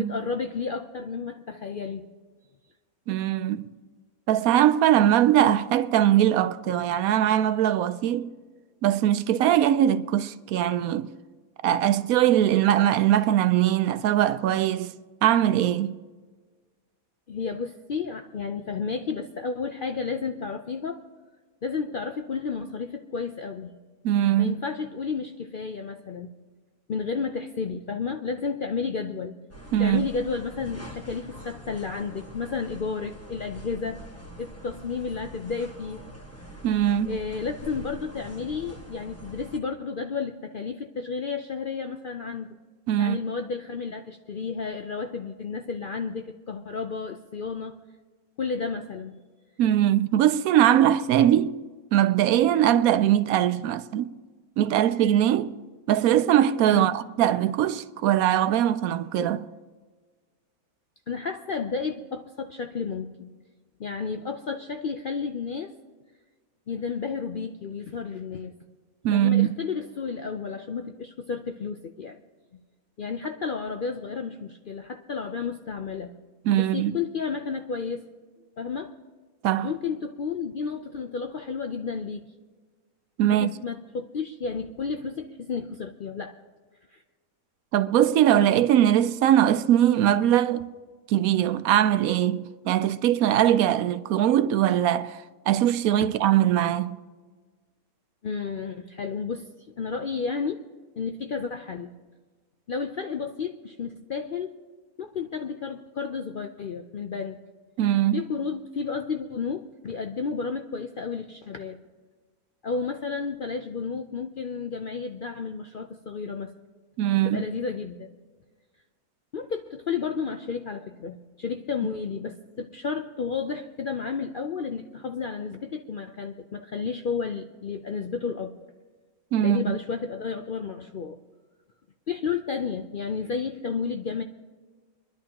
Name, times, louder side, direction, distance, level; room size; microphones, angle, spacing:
voice 1, 0.0-2.1 17.3-21.0 21.6-23.8 24.4-26.3 26.9-29.4 29.8-34.0 34.4-36.0 37.1-42.6 43.0-47.7 48.4-49.2 56.7-57.0 61.1-63.3 63.8-65.8 66.7-68.5 69.1-72.2 73.0-76.1 76.5-78.1 78.6-79.0 79.6-82.2 83.3-86.3 86.9-87.0 98.2-99.5 99.8-100.6 101.0-101.9 102.7-104.5 105.0-107.4 108.1-111.8 112.6-116.5 117.2-118.1 119.3-128.7 129.4-131.2 132.1-134.2, left 5 dB, 60° left, 0.5 m, -32 dB
voice 2, 3.1-3.7 4.3-8.3 8.8-11.1 11.6-14.9 15.2-16.0 24.0-24.6 29.7-30.0 36.6-37.2 42.9-43.2 49.6-51.6 51.9-54.1 54.6-55.5 55.9-59.5 69.0-69.5 76.4-76.9 79.4-79.7 83.2-83.5 87.7-90.7 91.1-97.0 107.8-108.2 117.0-117.4 129.3-129.8, right 11 dB, 80° right, 1.0 m, -21 dB
sound 1, 29.5-39.6, equal, 10° left, 1.2 m, -44 dB
26.5 x 11.0 x 2.9 m
omnidirectional pair, 1.5 m